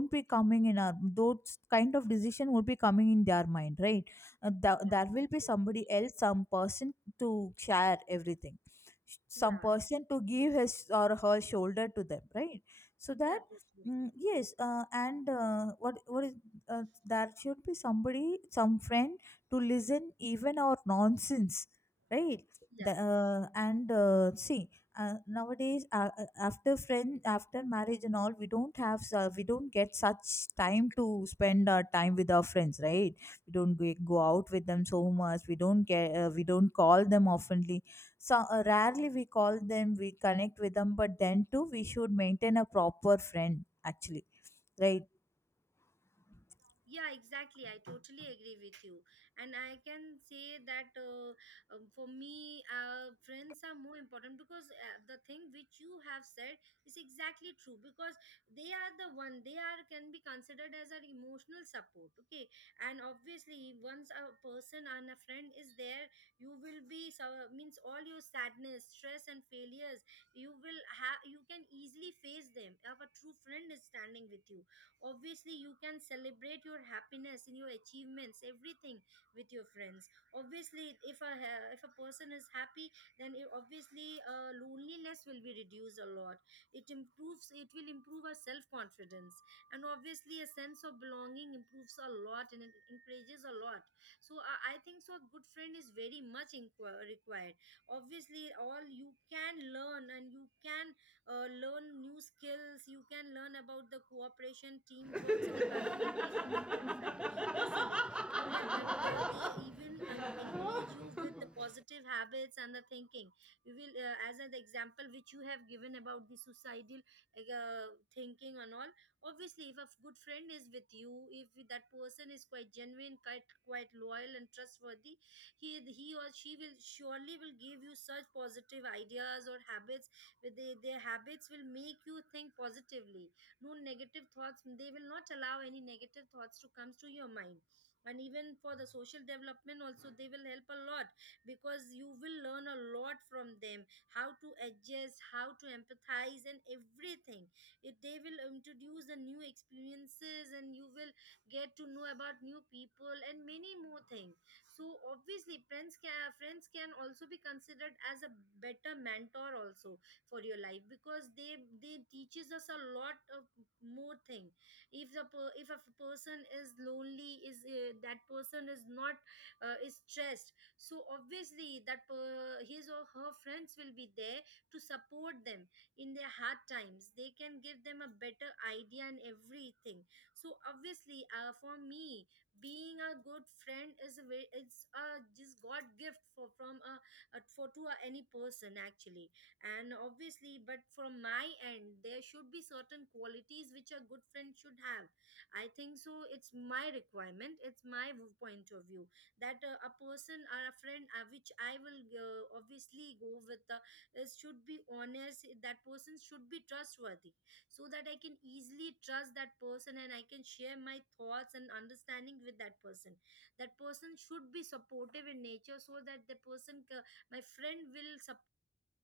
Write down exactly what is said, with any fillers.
be coming in our those kind of decision would be coming in their mind, right? Uh, th- there will be somebody else, some person to share everything, some Yeah, person to give his or her shoulder to them, right? So that, that is true. mm, yes, uh, and uh, what what is uh, there should be somebody, some friend to listen even our nonsense, right? the, Yeah, uh, and uh, see, uh, nowadays, uh, uh, after friend after marriage and all, we don't have uh, we don't get such time to spend our time with our friends, right? We don't go, go out with them so much, we don't get uh, we don't call them oftenly. So uh, rarely we call them, we connect with them, but then too we should maintain a proper friend actually, right? yeah, exactly. I totally agree with you. And I can say that uh, um, for me, uh, friends are more important because uh, the thing which you have said is exactly true, because they are the one, they are can be considered as an emotional support. Okay. And obviously, once a person and a friend is there, you will be, so means all your sadness, stress, and failures, you will have, you can easily face them if a true friend is standing with you. Obviously, you can celebrate your happiness in your achievements, everything, with your friends. Obviously, if a ha- if a person is happy, then it, obviously uh, loneliness will be reduced a lot. It improves, it will improve our self confidence, and obviously a sense of belonging improves a lot, and it encourages a lot. So uh, I think so a good friend is very much inqu- required. Obviously, all you can learn, and you can uh, learn new skills, you can learn about the cooperation, teamworks, and adaptability from good friend. Easily. And that uh, they even uh, encourage you with the positive habits and the thinking. You will uh, as an example which you have given about the suicidal uh, thinking and all. Obviously, if a good friend is with you, if that person is quite genuine, quite quite loyal and trustworthy, he he or she will surely will give you such positive ideas or habits. With they, their habits will make you think positively. No negative thoughts, they will not allow any negative thoughts to come to your mind. And even for the social development also, they will help a lot, because you will learn a lot from them, how to adjust, how to empathize, and everything. It, they will introduce the new experiences, and you will get to know about new people and many more things. So obviously, friends can friends can also be considered as a better mentor also for your life, because they they teaches us a lot of more thing. If the per, if a person is lonely, is uh, that person is not uh, is stressed, so obviously that per, his or her friends will be there to support them in their hard times. They can give them a better idea and everything. So obviously, uh, for me, being a good friend is a very, it's a just god gift for from a, a for to a, any person actually. And obviously, but from my end, there should be certain qualities which a good friend should have. I think so, it's my requirement, it's my v- point of view, that uh, a person or a friend uh, which I will uh, obviously go with the is should be honest, that person should be trustworthy, so that I can easily trust that person, and I can share my thoughts and understanding with that person. That person should be supportive in nature, so that the person ca- my friend will support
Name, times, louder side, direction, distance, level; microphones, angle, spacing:
voice 1, 0.0-6.9 7.2-8.6 9.3-12.8 13.1-13.4 13.9-16.4 16.7-21.6 22.1-22.4 22.9-24.7 24.9-44.2 44.8-45.0, left 1 dB, 15° left, 1.5 m, -32 dB
voice 2, 5.4-5.8 9.4-9.7 13.2-14.1 22.7-23.0 46.6-218.5, right 3 dB, 80° right, 6.9 m, -48 dB
Laughter, 105.1-111.6, right 1 dB, 5° right, 4.9 m, -38 dB
head